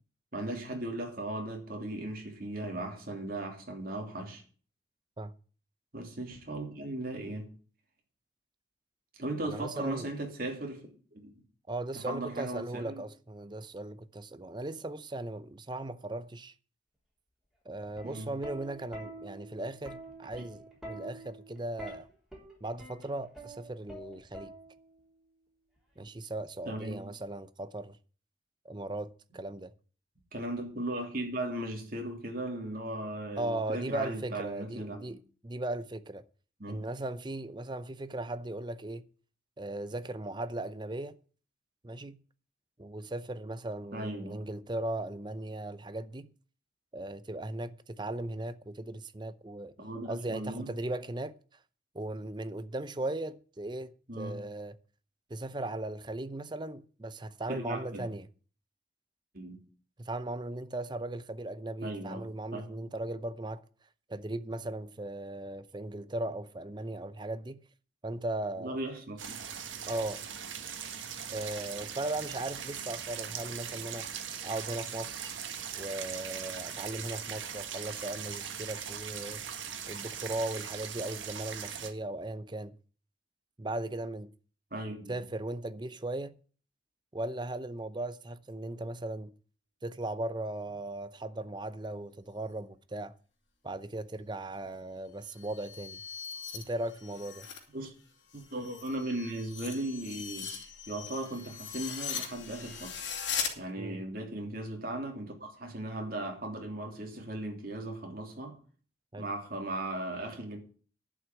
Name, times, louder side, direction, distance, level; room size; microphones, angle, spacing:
voice 1, 0.3-4.4 5.9-7.5 9.1-11.2 11.9-13.0 18.0-18.3 20.4-20.5 26.7-27.1 30.3-35.2 36.6-36.8 43.9-44.4 49.8-50.7 54.1-54.4 57.5-58.1 59.3-59.6 61.8-62.3 62.5-62.7 68.6-69.4 84.7-85.1 97.7-97.9 98.3-100.5 100.9-103.1 103.5-108.6 109.2-110.7, right 1 dB, 50° right, 3.2 m, -37 dB
voice 2, 9.4-10.1 11.7-16.5 17.7-22.1 22.6-24.5 26.0-28.0 28.6-29.7 33.4-36.2 36.7-39.1 39.6-41.2 41.8-42.2 42.8-46.3 46.9-49.7 50.1-51.3 51.9-54.8 55.3-58.3 60.0-63.6 64.1-67.6 68.0-68.8 69.9-70.2 71.3-74.1 74.4-75.3 75.8-79.4 79.9-82.7 83.6-84.3 85.1-86.4 87.1-89.3 89.8-93.1 93.6-96.0 96.5-97.5 103.8-104.0 109.1-109.3, right 2 dB, 25° right, 0.6 m, -37 dB
Plucked string instrument, 18.0-25.0 26.1-26.4, right 1 dB, ahead, 3.5 m, -47 dB
small-forest-stream-in-mountains-surround-sound-front, 69.2-81.9, right 8 dB, 85° right, 1.6 m, -40 dB
sound 1, 95.2-97.7 98.0-103.5, left 7 dB, 75° left, 2.7 m, -40 dB
11.0 x 6.0 x 9.0 m
head